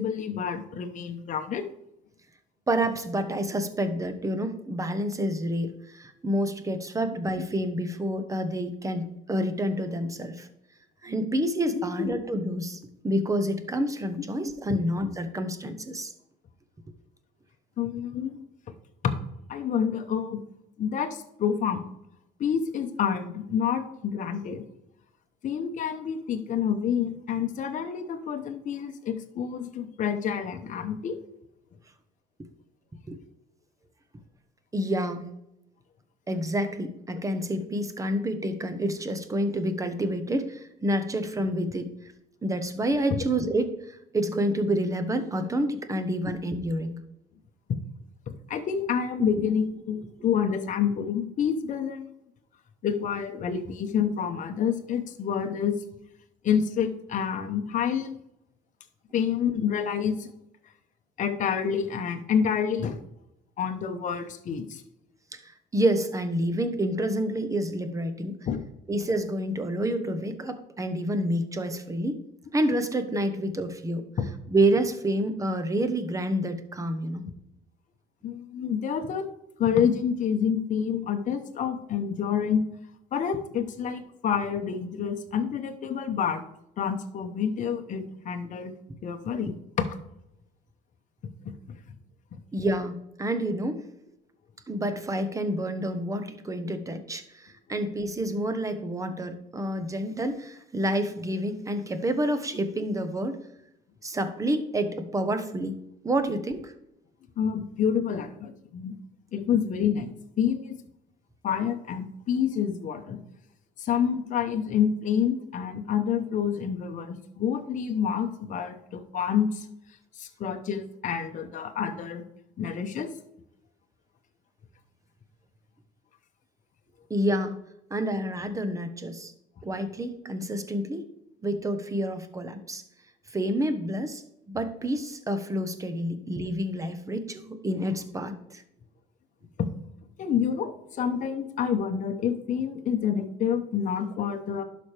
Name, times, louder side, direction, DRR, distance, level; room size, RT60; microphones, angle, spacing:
voice 1, 0.0-1.6 11.7-12.1 14.7-14.8 17.8-18.4 19.0-19.1 19.5-20.4 20.8-21.9 22.4-24.6 25.4-31.2 43.1-43.3 47.7-47.8 48.3-52.1 52.8-55.7 56.4-58.1 59.1-60.3 61.2-63.0 63.6-64.8 68.5-68.6 74.2-74.3 78.2-79.3 79.6-82.7 83.1-86.4 86.8-88.7 89.0-89.9 91.4-91.5 107.4-108.9 109.3-110.7 111.4-113.2 113.8-119.7 120.1-122.3 122.6-123.1 139.6-139.7 140.2-144.6, left 7 dB, 50° left, 5 dB, 0.9 m, -28 dB
voice 2, 2.7-10.5 11.0-16.1 32.4-32.5 33.1-33.2 34.7-35.3 36.3-41.9 42.4-47.0 49.2-49.5 65.3-68.3 68.9-72.2 72.5-74.1 74.5-77.3 92.5-93.9 94.7-103.4 104.0-105.8 106.0-106.7 127.1-127.6 127.9-129.3 129.6-131.0 131.4-132.8 133.3-138.6, right 1 dB, 20° right, 9 dB, 1.0 m, -28 dB
11.5 x 5.1 x 3.3 m, 0.80 s
cardioid pair, 110°, 17 cm